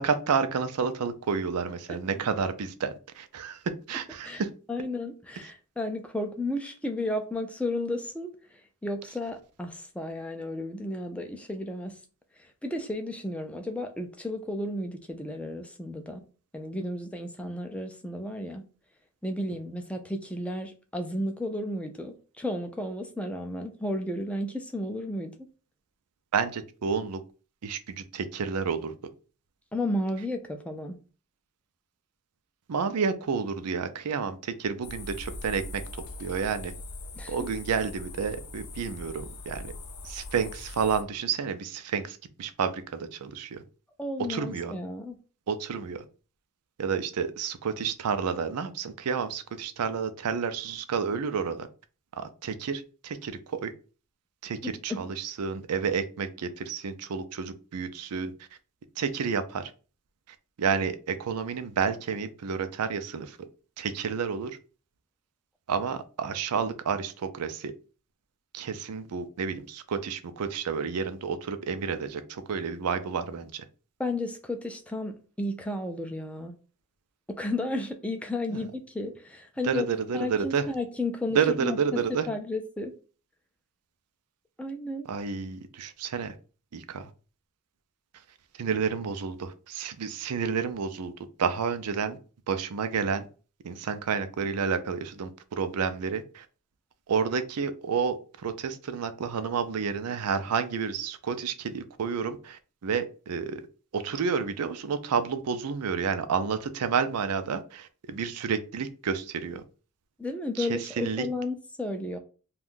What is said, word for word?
Hatta arkana salatalık koyuyorlar mesela. Ne kadar bizden. Aynen. Yani korkmuş gibi yapmak zorundasın. Yoksa asla yani öyle bir dünyada işe giremezsin. Bir de şeyi düşünüyorum. Acaba ırkçılık olur muydu kediler arasında da? Yani günümüzde insanlar arasında var ya. Ne bileyim mesela tekirler azınlık olur muydu? Çoğunluk olmasına rağmen hor görülen kesim olur muydu? Bence çoğunluk iş gücü tekirler olurdu. Ama mavi yaka falan. Mavi yaka olurdu ya. Kıyamam Tekir bugün de çöpten ekmek topluyor yani. O gün geldi bir de bilmiyorum yani. Sphinx falan düşünsene, bir Sphinx gitmiş fabrikada çalışıyor. Olmaz Oturmuyor. ya. Oturmuyor. Ya da işte Scottish tarlada ne yapsın? Kıyamam, Scottish tarlada terler susuz kal ölür orada. Aa, Tekir, Tekir'i koy. Tekir çalışsın, eve ekmek getirsin, çoluk çocuk büyütsün. Tekir yapar. Yani ekonominin bel kemiği proletarya sınıfı. Tekirler olur ama aşağılık aristokrasi. Kesin bu ne bileyim Scottish Scottish de böyle yerinde oturup emir edecek. Çok öyle bir vibe'ı var bence. Bence Scottish tam İK olur ya. O kadar İK Ha. gibi ki. Hani Dırı böyle dırı dırı dırı sakin dı. sakin Dırı dırı konuşurlar, dırı dırı pasif dı. agresif. Aynen. Ay düşünsene İK. Sinirlerim bozuldu. Si- Sinirlerim bozuldu. Daha önceden başıma gelen insan kaynaklarıyla alakalı yaşadığım problemleri oradaki o protest tırnaklı hanım abla yerine herhangi bir Scottish kediyi koyuyorum ve e, oturuyor, biliyor musun? O tablo bozulmuyor. Yani anlatı temel manada bir süreklilik gösteriyor. Değil mi? Böyle şey Kesinlik falan söylüyor.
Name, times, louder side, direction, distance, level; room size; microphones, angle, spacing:
voice 1, 0.0-3.6 3.9-4.5 26.3-27.2 27.6-28.9 32.7-35.8 36.2-36.7 37.3-39.7 40.0-43.6 44.3-44.7 45.5-46.0 46.8-51.7 52.2-53.7 54.4-58.3 59.0-59.6 60.6-63.4 63.8-64.5 65.7-67.7 68.5-73.6 78.5-78.7 79.6-80.7 81.3-82.3 85.1-86.3 86.7-87.1 88.6-91.1 91.4-92.2 92.5-93.3 93.6-96.5 97.1-103.6 103.9-109.6 110.6-111.3, right 6 dB, 90° right, 0.5 m, -30 dB
voice 2, 4.7-8.3 8.8-12.0 12.6-16.2 16.5-18.6 19.2-25.4 29.7-31.0 37.1-37.3 44.0-45.2 54.9-55.0 74.0-76.5 77.3-79.9 80.1-82.0 82.3-82.9 84.6-85.1 110.2-112.2, left 1 dB, 5° left, 0.4 m, -33 dB
sound 1, 34.8-41.0, left 1 dB, 65° left, 0.5 m, -41 dB
2.6 x 2.3 x 3.6 m
head